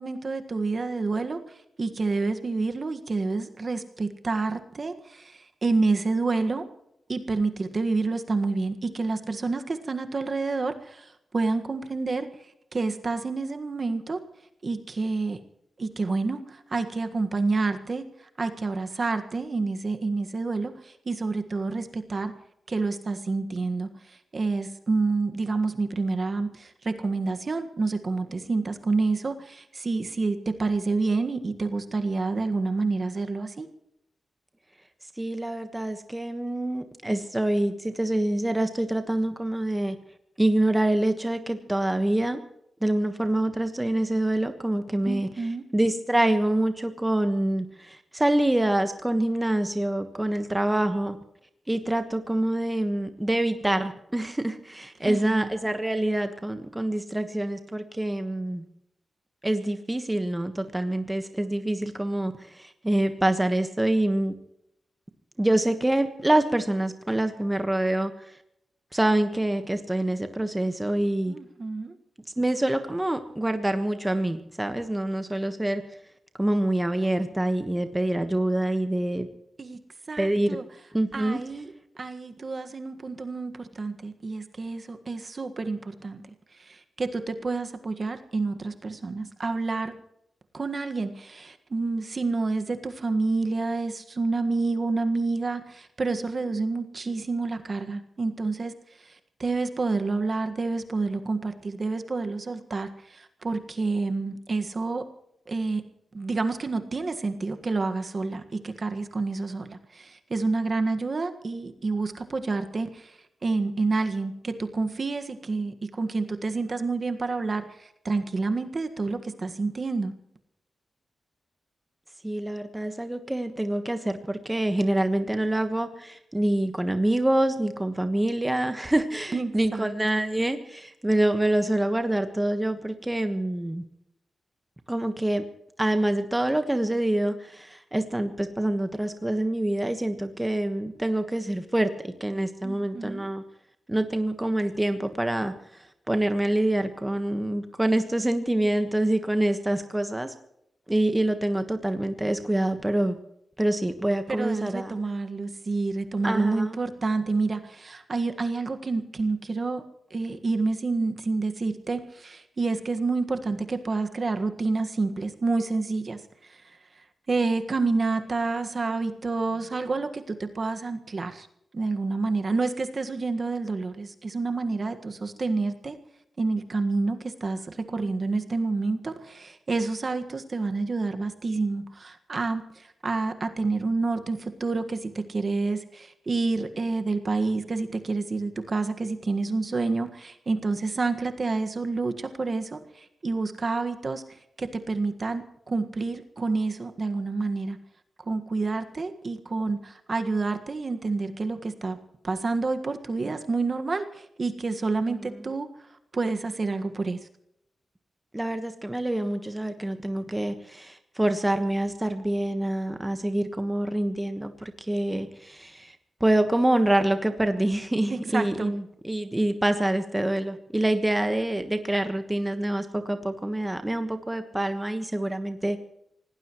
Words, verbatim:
momento de tu vida de duelo y que debes vivirlo y que debes respetarte en ese duelo y permitirte vivirlo está muy bien. Y que las personas que están a tu alrededor puedan comprender que estás en ese momento y que, y que bueno, hay que acompañarte, hay que abrazarte en ese, en ese duelo y sobre todo respetar que lo estás sintiendo. Es, mm, digamos, mi primera recomendación. No sé cómo te sientas con eso, si, si te parece bien y, y te gustaría de alguna manera hacerlo así. Sí, la verdad es que mm, estoy, si te soy sincera, estoy tratando como de ignorar el hecho de que todavía, de alguna forma u otra, estoy en ese duelo, como que me Ujú. distraigo mucho con salidas, con gimnasio, con el trabajo y trato como de, mm, de evitar esa, Claro. esa realidad con, con distracciones porque mm, es difícil, ¿no? Totalmente es, es difícil como eh, pasar esto y mm, yo sé que las personas con las que me rodeo saben que, que estoy en ese proceso y Ujú. me suelo como guardar mucho a mí, ¿sabes? No, no suelo ser como muy abierta y, y de pedir ayuda y de Exacto. pedir. Ujú. Ahí, ahí tú das en un punto muy importante y es que eso es súper importante, que tú te puedas apoyar en otras personas, hablar con alguien. Mm, Si no es de tu familia, es un amigo, una amiga, pero eso reduce muchísimo la carga. Entonces, debes poderlo hablar, debes poderlo compartir, debes poderlo soltar, porque mm, eso, eh, digamos que no tiene sentido que lo hagas sola y que cargues con eso sola. Es una gran ayuda y, y busca apoyarte en, en alguien que tú confíes y, que, y con quien tú te sientas muy bien para hablar tranquilamente de todo lo que estás sintiendo. Sí, la verdad es algo que tengo que hacer porque generalmente no lo hago ni con amigos, ni con familia, ni con Exacto. nadie. Me lo, me lo suelo guardar todo yo porque mm, como que además de todo lo que ha sucedido, están pues pasando otras cosas en mi vida y siento que mm, tengo que ser fuerte y que en este momento Ujú. no, no tengo como el tiempo para ponerme a lidiar con, con estos sentimientos y con estas cosas y, y lo tengo totalmente descuidado, pero, pero sí, voy a Pero debes comenzar a... retomarlo, sí, retomarlo muy Ajá, importante. Mira, hay, hay algo que, que no quiero eh, irme sin, sin decirte y es que es muy importante que puedas crear rutinas simples, muy sencillas. Eh, caminatas, hábitos, algo a lo que tú te puedas anclar de alguna manera. No es que estés huyendo del dolor, es, es una manera de tú sostenerte en el camino que estás recorriendo en este momento. Esos hábitos te van a ayudar bastísimo a, a- a tener un norte, un futuro, que si te quieres ir eh, del país, que si te quieres ir de tu casa, que si tienes un sueño, entonces anclate a eso, lucha por eso y busca hábitos que te permitan cumplir con eso de alguna manera, con cuidarte y con ayudarte y entender que lo que está pasando hoy por tu vida es muy normal y que solamente ujú. tú puedes hacer algo por eso. La verdad es que me alivia mucho saber que no tengo que forzarme a estar bien, a, a seguir como rindiendo, porque puedo como honrar lo que perdí Exacto. y, y- y- y pasar este duelo. Y la idea de, de crear rutinas nuevas poco a poco me da, me da un poco de palma y seguramente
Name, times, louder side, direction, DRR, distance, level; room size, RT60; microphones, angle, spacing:
voice 1, 0.0-1.4 1.8-6.6 7.1-12.3 12.7-14.2 14.6-15.4 15.8-18.0 18.4-22.3 22.7-33.7 45.1-45.6 55.0-55.5 71.3-71.9 79.6-79.8 80.1-80.6 81.1-86.2 86.7-89.9 90.5-98.7 99.0-99.1 99.4-105.0 105.5-105.8 106.1-120.1 129.3-129.9 142.6-143.3 154.3-159.8 160.1-166.2 167.3-171.5 171.7-176.0 176.4-194.2 194.6-197.8 198.3-202.0 202.2-205.7 206.1-207.2 218.1-218.7, right 3 dB, 45° right, 7 dB, 1.6 m, -28 dB
voice 2, 35.2-40.0 40.4-42.4 42.8-45.3 45.7-51.2 51.7-58.6 59.4-64.3 65.4-68.3 68.9-71.4 72.4-75.8 76.4-79.3 80.2-80.6 80.9-81.4 122.2-133.8 134.9-135.4 135.8-143.4 143.9-145.5 146.1-150.3 150.9-153.2 153.6-155.0 156.2-156.8 205.0-205.2 208.3-215.9 216.2-225.8, right 1 dB, 15° right, 8 dB, 1.3 m, -26 dB
26.0 x 18.0 x 3.1 m, 0.78 s
wide cardioid pair, 95°, 0 cm